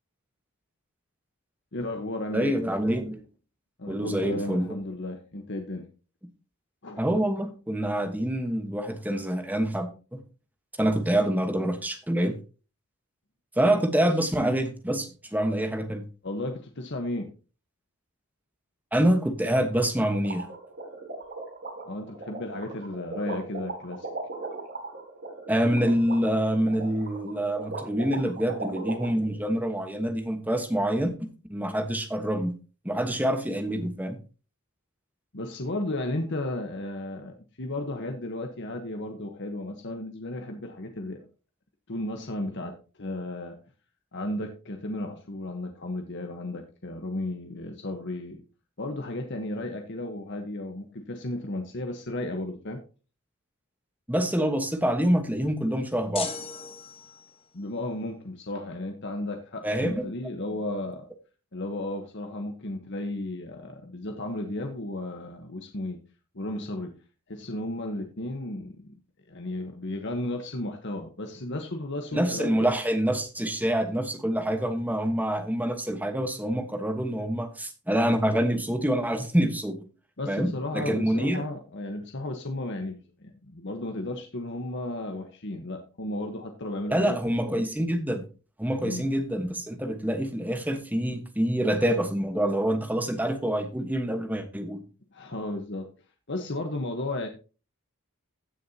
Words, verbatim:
ازيك عامل ايه؟ كله زي الفل. اهو والله كنا قاعدين، الواحد كان زهقان حب. فانا كنت قاعد النهارده ما رحتش الكليه، فكنت قاعد بسمع اغاني بس مش بعمل اي حاجه تانية. انا كنت قاعد بسمع منير. آه من ال آه، من المطربين اللي بجد اللي ليهم جنرا معينه، ليهم باس معين، ما حدش قرب له، ما حدش يعرف يقلده، فاهم؟ بس برضه يعني انت آه، في برضه حاجات دلوقتي هادية برضه وحلوة، مثلا بالنسبة لي بحب الحاجات اللي تون مثلا بتاعت آه، عندك تامر عاشور، عندك عمرو دياب، عندك رامي صبري. برضه حاجات يعني رايقة كده وهادية، وممكن فيها سنة رومانسية بس رايقة برضه، فاهم؟ بس لو بصيت عليهم هتلاقيهم كلهم شبه بعض. بما- اه ممكن بصراحة، يعني انت عندك حق في النقطة فاهم؟ دي، اللي هو اللي هو اه بصراحة ممكن تلاقي آه، بالذات عمرو دياب و... واسمه ايه، ورامي صبري، تحس ان هما الاتنين يعني بيغنوا نفس المحتوى، بس ده صوت وده صوت في نفس الاول وفي الاخر. الملحن، نفس الشاعر، نفس كل حاجه، هم هم هم نفس الحاجه، بس هم قرروا ان هم لا، انا هغني بصوتي وانا هغني بصوته. بس فاهم؟ بصراحة لكن منير بصراحة يعني بصراحة بس هما يعني يعني برضه ما تقدرش تقول ان هما وحشين، لا هما برضه حتى لو بيعملوا لا لا، حاجات هم حلوة. كويسين جدا. هم كويسين مم. جدا، بس انت بتلاقي في الاخر في في رتابه في الموضوع، اللي هو انت خلاص انت عارف هو هيقول ايه من قبل ما يقول. اه بالظبط. بس برضه الموضوع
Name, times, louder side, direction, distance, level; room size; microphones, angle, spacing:
voice 1, 1.7-2.6 3.8-5.9 6.8-7.0 16.2-17.3 21.9-24.1 35.3-41.3 41.9-43.6 44.1-48.4 48.8-52.8 57.5-61.0 61.5-66.0 66.3-66.9 67.3-68.9 69.3-72.7 80.2-87.2 88.8-89.0 95.1-95.9 96.3-97.3, left 1 dB, 55° left, 1.2 m, -34 dB
voice 2, 2.3-3.2 3.9-4.8 7.0-10.2 10.8-12.4 13.6-16.0 18.9-20.4 25.5-32.5 32.8-34.2 54.1-56.3 59.6-60.1 72.1-79.8 80.3-81.5 86.9-88.2 88.6-94.8, right 1 dB, 5° right, 1.2 m, -26 dB
sound 1, 19.9-29.1, right 3 dB, 50° right, 4.3 m, -37 dB
sound 2, 56.1-57.5, left 5 dB, 25° left, 1.2 m, -37 dB
16.0 x 6.8 x 2.8 m
head